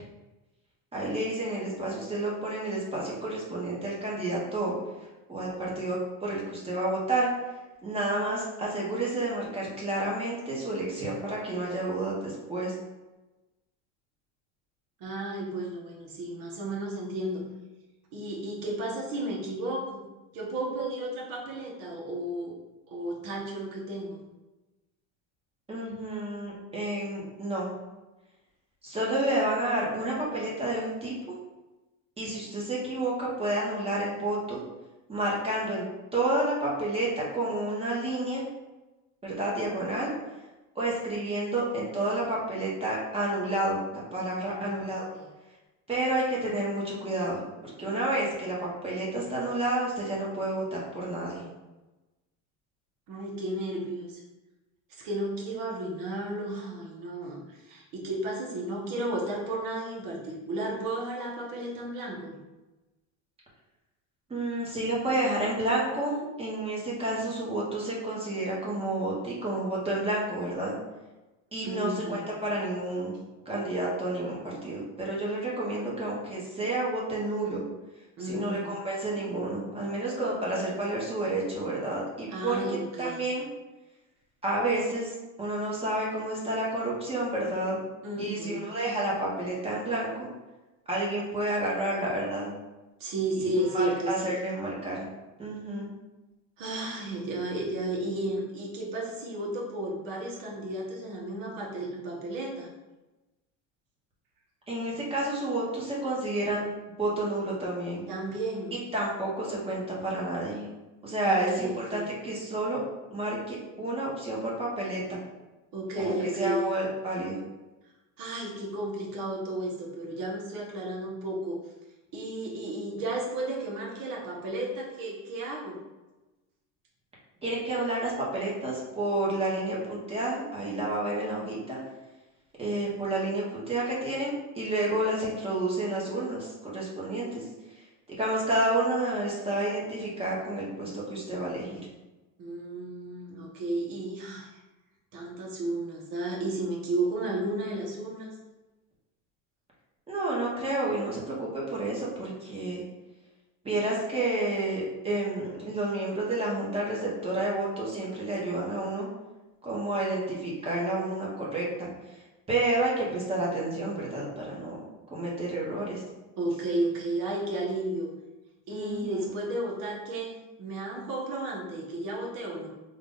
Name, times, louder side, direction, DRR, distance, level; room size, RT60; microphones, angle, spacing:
voice 1, 0.9-7.3 7.8-12.7 25.7-27.7 28.8-31.3 32.2-34.6 35.1-35.8 36.1-38.4 39.2-40.1 40.7-45.1 45.9-51.5 64.3-70.7 71.5-73.1 73.4-77.6 78.2-83.5 84.4-87.8 88.2-90.3 90.9-92.5 93.4-93.5 93.7-95.1 95.4-95.9 104.7-106.7 107.0-108.1 108.7-110.7 111.0-112.8 113.1-115.2 116.0-117.4 127.4-131.8 132.6-141.8 150.1-152.8 153.6-159.1 159.6-162.2 162.5-164.8 165.1-166.0 168.7-169.3, right 1 dB, 15° right, -4 dB, 1.1 m, -30 dB
voice 2, 15.0-17.4 18.1-20.0 20.3-22.5 22.9-24.2 44.4-44.7 45.1-45.2 53.1-54.2 55.0-62.4 71.6-72.3 78.2-78.7 82.3-83.2 88.0-88.7 93.0-94.4 96.6-102.7 108.1-108.7 111.2-112.0 115.7-116.6 118.2-121.6 122.1-125.8 142.4-144.6 145.1-148.3 166.4-168.1 168.7-172.7, right 1 dB, 60° right, -2 dB, 1.3 m, -33 dB
3.8 x 2.5 x 3.8 m, 1.1 s
cardioid pair, 145°, 37 cm